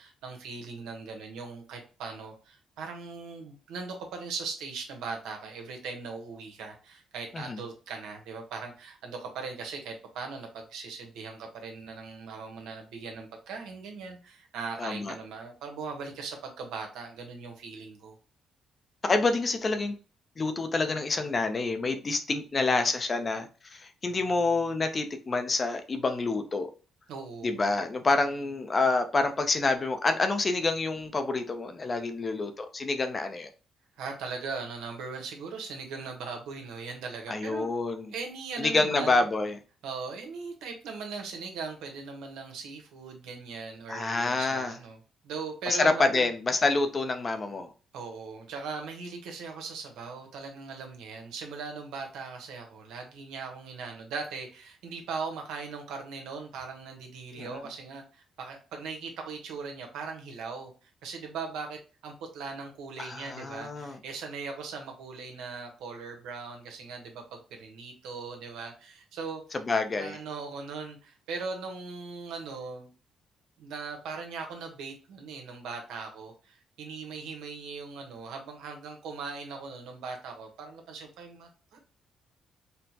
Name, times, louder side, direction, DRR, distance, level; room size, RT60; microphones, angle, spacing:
voice 1, 0.0-18.2 27.1-27.5 34.0-37.7 38.1-39.2 39.8-45.0 45.2-46.3 47.9-67.2 67.5-69.4 70.0-72.9 73.6-81.8, right 4 dB, 90° right, 3 dB, 0.8 m, -39 dB
voice 2, 14.8-15.1 19.0-19.9 20.4-26.7 27.4-33.5 37.3-38.1 38.6-39.6 43.9-44.7 45.7-47.7 57.4-57.6 63.0-64.0 69.5-70.2, left 3 dB, 35° left, 7 dB, 0.6 m, -27 dB
4.3 x 2.1 x 2.8 m, 0.35 s
cardioid pair, 90°, 0 cm